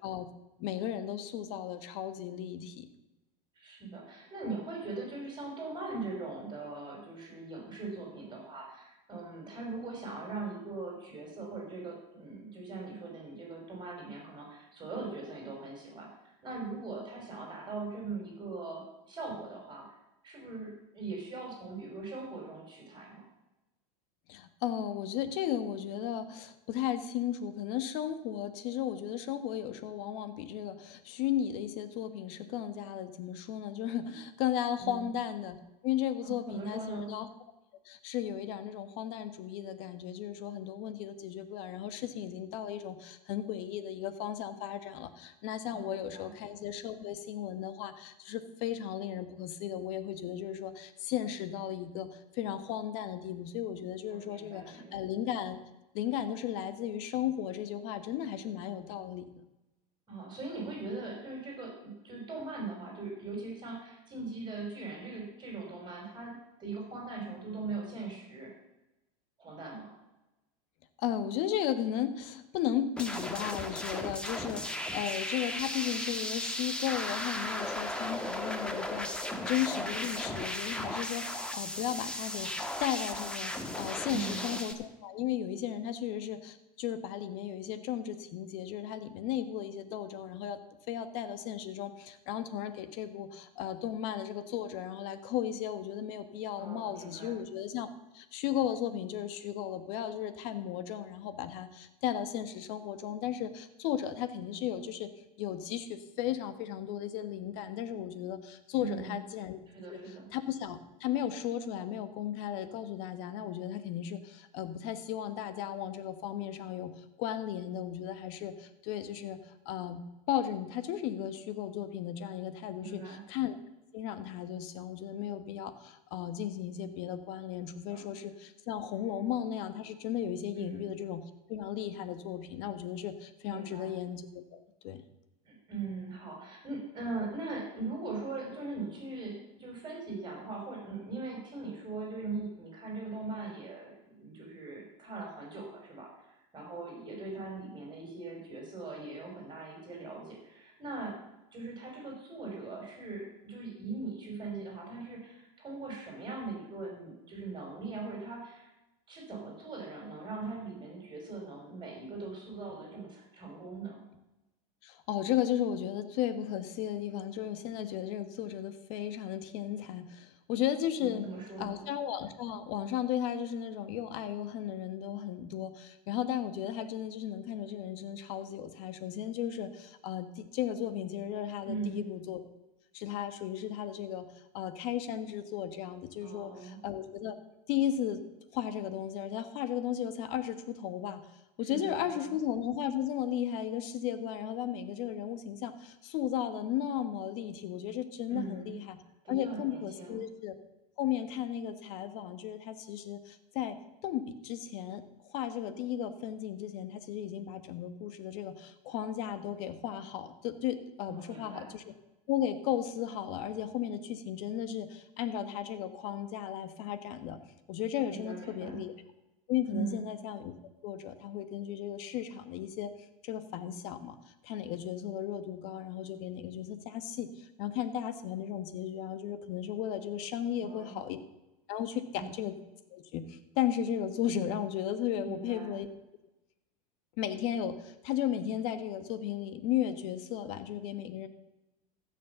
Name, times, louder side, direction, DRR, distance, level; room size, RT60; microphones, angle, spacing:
voice 1, 0.6-2.9 24.3-35.6 35.8-37.3 37.8-55.6 55.9-59.3 71.0-90.6 90.9-105.1 105.4-109.6 109.9-116.9 117.2-120.0 120.3-123.6 123.9-131.2 131.5-134.6 134.8-135.0 164.8-171.3 171.6-182.4 182.9-184.3 184.5-187.3 187.7-188.2 188.5-191.2 191.6-199.0 199.3-200.6 201.0-203.8 204.0-205.0 205.3-211.9 212.3-217.4 217.7-218.9 219.5-220.5 220.8-222.9 223.2-224.2 224.4-231.2 231.7-232.6 232.9-235.9 237.2-241.3, left 11 dB, 60° left, 11 dB, 1.3 m, -35 dB
voice 2, 3.6-19.9 20.2-23.3 34.8-35.1 36.2-37.1 45.7-46.3 54.1-55.0 60.1-68.5 69.4-69.9 79.4-80.1 84.1-84.6 96.6-97.4 108.8-109.2 109.7-110.3 122.8-123.2 127.9-128.2 130.5-130.9 133.5-133.9 135.4-151.2 151.5-158.7 159.1-164.0 171.0-171.8 181.6-182.0 186.2-186.8 191.7-192.3 198.3-198.8 199.2-200.2 211.1-211.7 218.1-218.8 219.7-220.0 230.6-231.0 232.2-232.3 235.2-235.7, right 3 dB, 25° right, -1 dB, 5.5 m, -41 dB
sound 1, 73.0-84.7, left 1 dB, 5° left, 1.3 m, -36 dB
15.0 x 6.6 x 6.8 m, 0.96 s
supercardioid pair, 115°, 20 cm